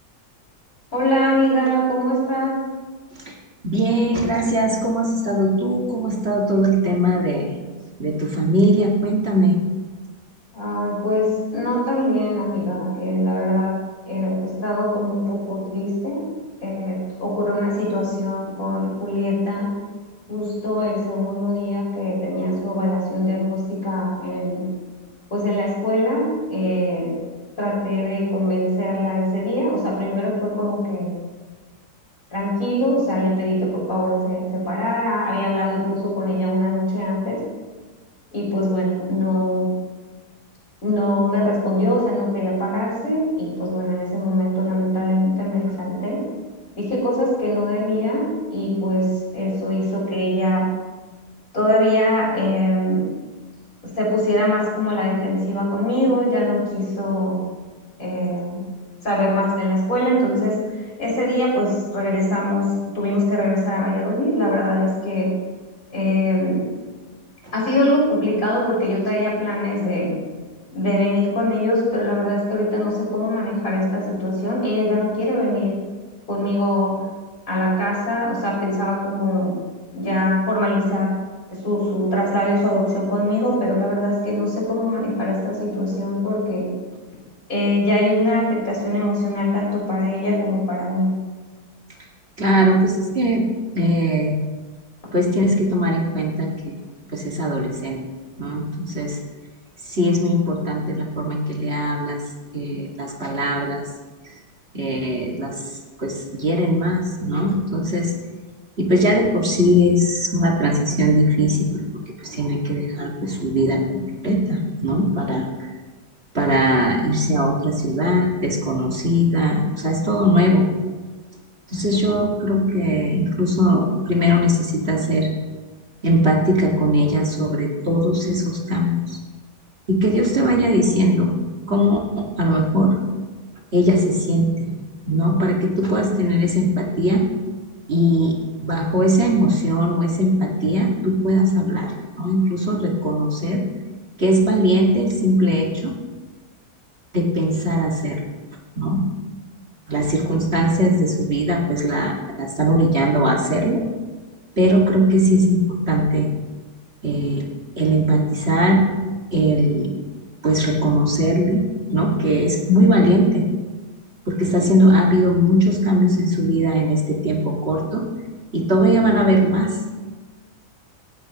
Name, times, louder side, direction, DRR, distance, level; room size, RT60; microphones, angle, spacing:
voice 1, 0.9-2.6 10.5-16.2 16.6-19.7 20.3-24.7 25.3-27.1 27.6-31.1 32.3-37.5 38.3-39.7 40.8-46.3 46.8-50.7 51.5-53.1 53.9-57.4 58.0-58.6 59.0-65.4 65.9-66.6 67.5-70.1 70.7-75.8 76.3-77.1 77.5-79.6 79.9-86.7 87.5-91.2, left 1 dB, 50° left, -5 dB, 6.2 m, -22 dB
voice 2, 3.6-7.5 8.0-9.5 12.6-12.7 67.4-67.5 92.4-93.5 93.7-94.4 95.1-96.7 97.1-98.0 98.4-99.2 99.8-102.2 102.5-103.8 104.7-105.6 106.0-108.1 108.8-115.5 116.3-120.6 121.7-125.3 126.0-129.2 129.9-131.3 131.7-133.0 133.7-134.7 135.1-137.3 137.9-141.9 142.2-143.6 144.2-145.9 147.1-148.2 148.8-149.0 149.9-153.8 154.6-156.3 157.0-157.5 157.8-158.9 159.3-159.9 160.4-161.6 161.9-163.4 164.3-168.0 168.5-170.0, equal, 35° right, -1 dB, 2.3 m, -19 dB
18.0 x 15.0 x 3.1 m, 1.3 s
omnidirectional pair, 1.8 m